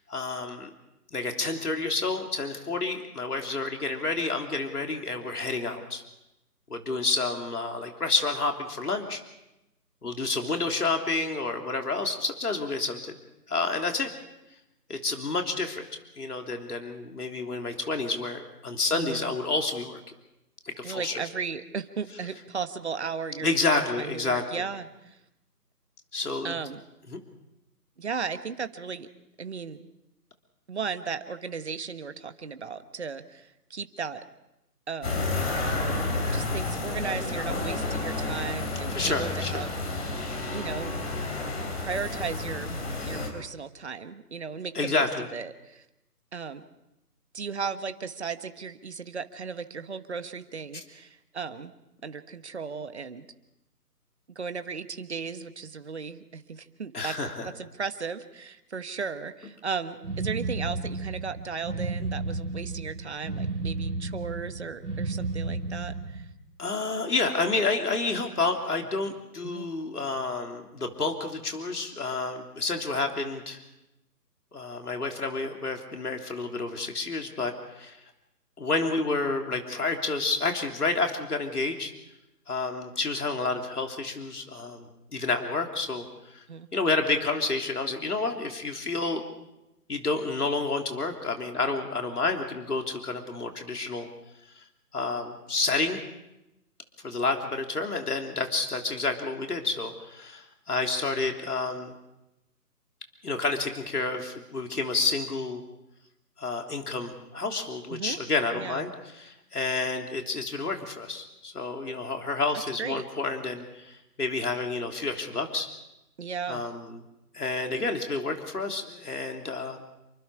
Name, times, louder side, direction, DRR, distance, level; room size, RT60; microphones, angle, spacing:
voice 1, 0.1-0.7 1.1-6.0 6.7-9.2 10.0-13.1 13.5-14.1 14.9-15.8 16.2-20.0 20.6-21.2 23.4-24.6 26.1-26.5 27.1-27.2 38.9-39.6 44.7-45.1 56.9-57.5 66.6-73.6 74.5-78.0 78.6-81.9 82.5-84.9 85.1-86.0 86.3-86.4 86.7-89.2 89.9-94.1 94.9-96.0 97.0-101.9 103.2-105.6 106.4-108.9 109.2-115.7 116.5-116.9 117.3-119.9, left 3 dB, 70° left, 3 dB, 3.3 m, -29 dB
voice 2, 18.9-19.3 20.8-25.2 26.4-26.8 28.0-29.1 29.4-29.8 30.7-34.2 34.9-35.3 36.3-40.1 40.5-40.9 41.8-42.7 43.0-45.8 46.3-46.6 47.3-51.7 52.0-53.3 54.3-66.3 69.4-69.7 86.5-86.7 107.9-108.2 108.5-108.8 112.8-113.0 116.2-116.6, right 5 dB, 45° right, 10 dB, 1.4 m, -36 dB
sound 1, 35.0-43.3, left 2 dB, 40° left, 4.7 m, -30 dB
sound 2, 60.0-66.3, right 3 dB, 70° right, 2.7 m, -33 dB
28.0 x 24.5 x 4.9 m, 0.90 s
figure-of-eight pair, 160°, 48 cm